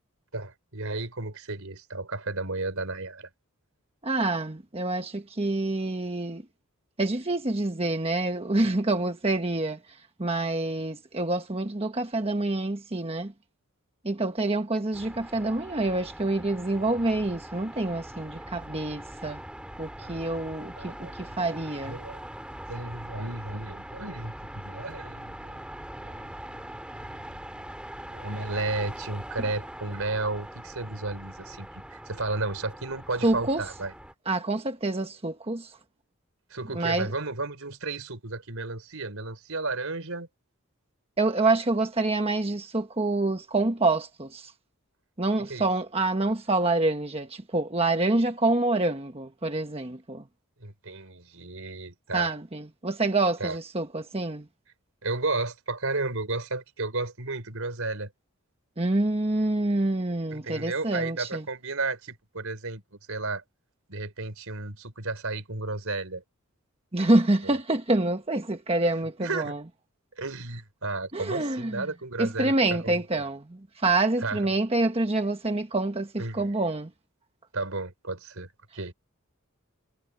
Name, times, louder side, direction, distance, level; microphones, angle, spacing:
voice 1, 0.3-3.3 20.0-20.3 20.8-22.2 22.7-25.6 26.0-26.6 26.9-27.7 28.1-33.9 36.5-40.3 45.5-45.7 50.6-52.3 53.4-53.6 55.0-58.1 60.3-62.8 63.1-63.4 63.9-66.2 67.4-67.6 69.2-69.6 70.2-73.0 74.2-74.4 76.2-76.4 77.5-78.9, right 3 dB, 70° right, 3.9 m, -33 dB
voice 2, 4.0-6.4 7.0-13.3 14.0-19.4 19.8-22.0 33.2-33.6 34.3-35.8 36.7-37.1 41.2-44.5 45.2-50.2 52.1-54.5 58.8-61.4 66.9-69.6 71.1-71.9 72.2-76.9, right 2 dB, 25° right, 1.2 m, -27 dB
sound 1, 14.9-34.1, right 1 dB, 5° right, 3.3 m, -42 dB
head